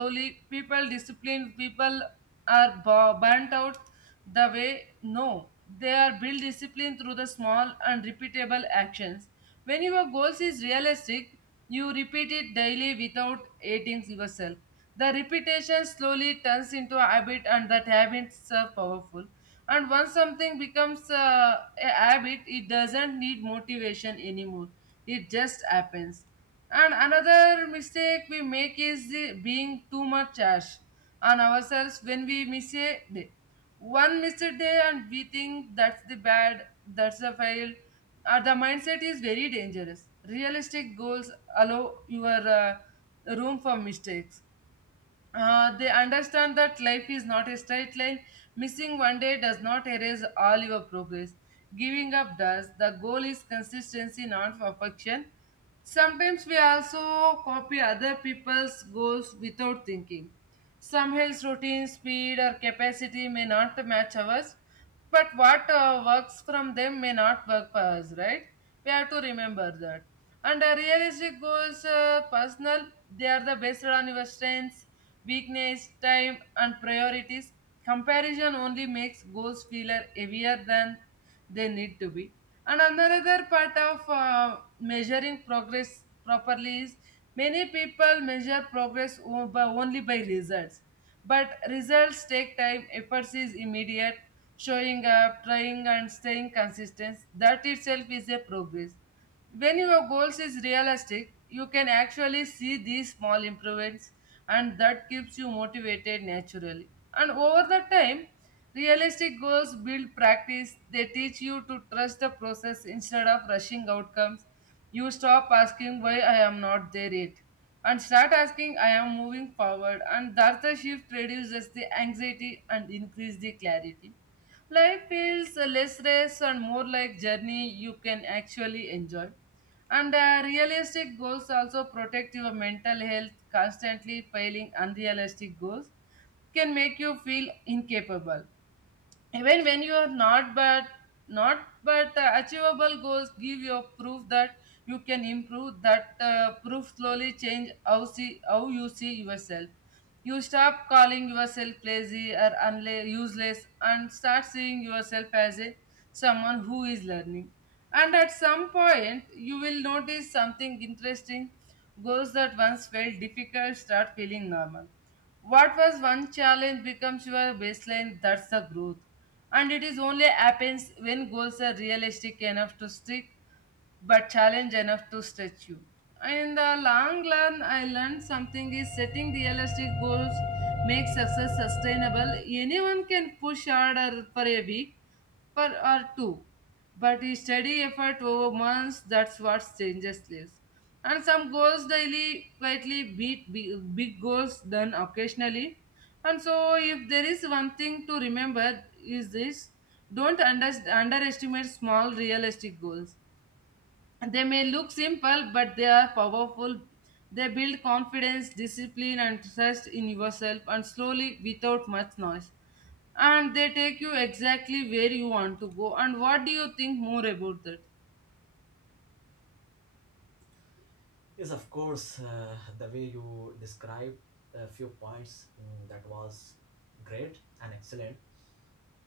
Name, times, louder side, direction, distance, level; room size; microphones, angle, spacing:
voice 1, 0.0-2.1 2.5-3.8 4.3-9.2 9.7-11.3 11.7-14.6 15.0-19.3 19.7-24.7 25.1-26.2 26.7-30.8 31.2-33.3 33.8-37.8 38.2-40.0 40.2-42.8 43.3-44.2 45.3-48.2 48.6-51.3 51.7-55.3 55.9-60.3 60.9-64.5 65.1-68.4 68.9-70.0 70.4-74.7 75.2-77.4 77.9-81.0 81.5-82.3 82.7-85.9 86.3-86.9 87.4-90.7 91.2-94.2 94.6-98.9 99.5-101.3 101.5-104.0 104.5-106.9 107.1-108.3 108.7-114.4 114.9-117.3 117.8-124.1 124.7-129.3 129.9-135.8 136.5-138.4 139.3-141.0 141.3-144.5 144.9-149.7 150.2-155.7 156.2-157.5 157.9-161.5 162.0-164.9 165.4-169.0 169.5-173.2 174.0-175.8 176.2-180.4 180.8-184.9 185.6-186.4 187.0-190.5 191.0-195.7 196.2-199.6 200.1-203.1 204.2-206.8 207.3-212.5 213.2-217.8, right 7 dB, 40° right, 0.4 m, -27 dB
sound 1, 178.0-182.4, left 2 dB, 25° left, 0.5 m, -32 dB
voice 2, 221.4-224.2 224.5-226.5 227.0-228.2, right 2 dB, 75° right, 0.7 m, -40 dB
5.3 x 2.2 x 4.1 m
head